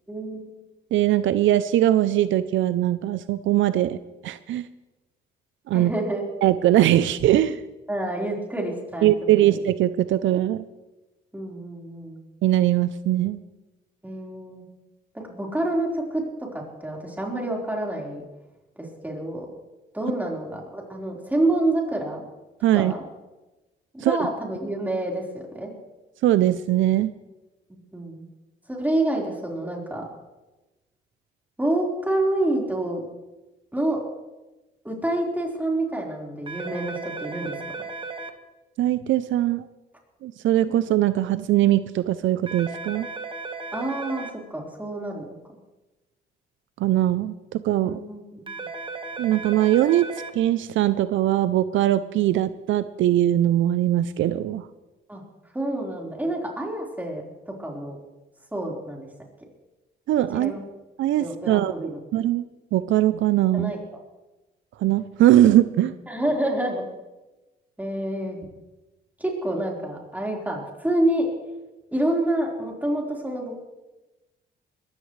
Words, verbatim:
で、なんか癒しが欲しいときは、なんかそこまであの早くないあゆっくりしたい。ゆっくりした曲とかがになりますね。うん、なんかボカロの曲とかって私あんまりわからないですけど、どんなのが、あの千本桜が、はい、が多分有名ですよね。そうですね。うん、それ以外でそのなんかボーカロイドの歌い手さんみたいなので有名な人っているんですか？歌い手さん、それこそなんか初音ミクとかそういうことですか？ああ、そっか、そうなるのか。かなとか、なんかまあ米津玄師さんとかはボカロ P だったっていうのもありますけど。あ、そうなんだ。え、なんか綾瀬とかもそうなんでしたっけ？多分あ綾瀬かボカロかな。じゃないか。かなえー、結構なんかあれか、普通にいろんなもともとその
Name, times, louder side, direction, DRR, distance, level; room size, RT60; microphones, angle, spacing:
voice 1, 0.1-0.5 5.7-6.2 7.9-9.1 9.4-9.6 11.3-12.2 14.0-14.6 15.1-18.2 18.8-19.5 19.9-22.2 22.7-23.0 23.9-25.7 27.7-28.2 28.7-30.1 31.6-33.0 33.7-34.0 34.8-37.5 43.7-45.2 47.8-48.5 55.1-55.2 55.5-58.0 58.5-59.1 60.3-60.6 61.2-62.0 63.5-63.8 66.1-66.9 67.8-68.4 69.2-71.3 71.9-73.6, right 1 dB, 10° right, -2 dB, 4.4 m, -28 dB
voice 2, 0.9-4.0 4.2-4.6 5.7-5.9 6.4-7.6 9.0-10.6 12.4-13.4 22.6-22.9 24.0-24.2 26.2-27.1 38.8-39.6 40.2-43.1 46.8-48.0 49.2-50.1 50.3-54.7 60.1-60.5 61.0-61.7 62.1-62.4 62.7-63.7 64.8-65.9, right 13 dB, 75° right, 13 dB, 0.5 m, -21 dB
sound 1, 36.5-38.3 42.5-44.3 48.5-50.3, right 3 dB, 25° right, 1.6 m, -35 dB
21.0 x 15.5 x 3.3 m, 1.1 s
cardioid pair, 90°, 20 cm